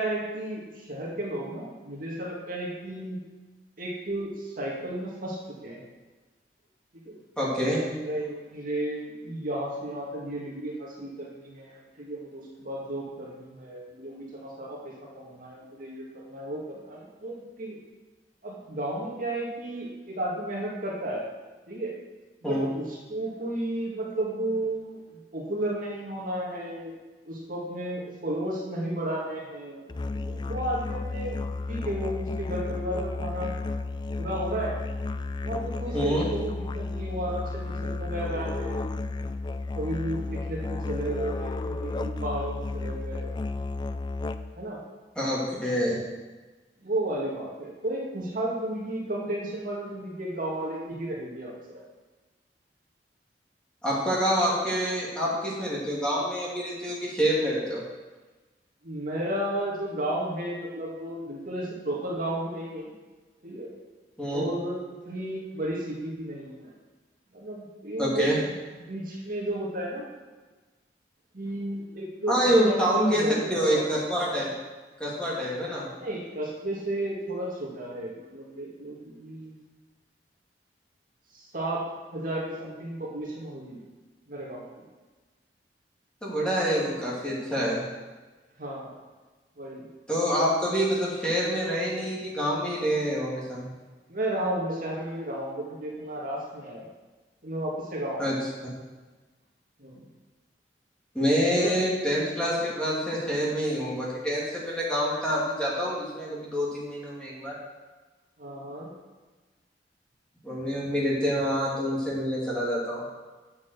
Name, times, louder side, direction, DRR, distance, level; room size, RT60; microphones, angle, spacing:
voice 1, 0.0-3.2 3.8-5.4 5.6-5.8 7.1-7.2 7.7-17.8 18.4-21.2 21.7-21.9 22.4-25.0 25.3-26.9 27.2-31.4 31.7-33.5 34.2-34.8 35.4-38.8 39.7-43.3 44.6-44.8 46.8-51.8 58.8-62.9 63.4-63.7 64.3-64.8 65.1-66.7 67.3-68.5 68.8-70.1 71.3-72.4 72.6-73.9 75.9-79.5 81.3-81.8 82.1-83.8 84.3-84.7 88.6-88.9 89.6-89.8 94.1-96.9 97.4-98.4 99.8-100.0 101.5-101.8 108.4-108.9, right 1 dB, 50° right, -4 dB, 2.2 m, -33 dB
voice 2, 7.4-7.8 22.4-22.7 35.9-36.3 45.2-46.0 53.8-57.8 64.2-64.4 68.0-68.4 72.3-74.5 75.0-75.8 86.2-87.8 90.1-93.7 98.2-98.3 101.1-107.5 110.4-113.0, equal, 5° left, -6 dB, 2.6 m, -26 dB
Musical instrument, 29.9-44.6, left 2 dB, 25° left, 0.4 m, -33 dB
8.0 x 7.2 x 6.8 m, 1.3 s
head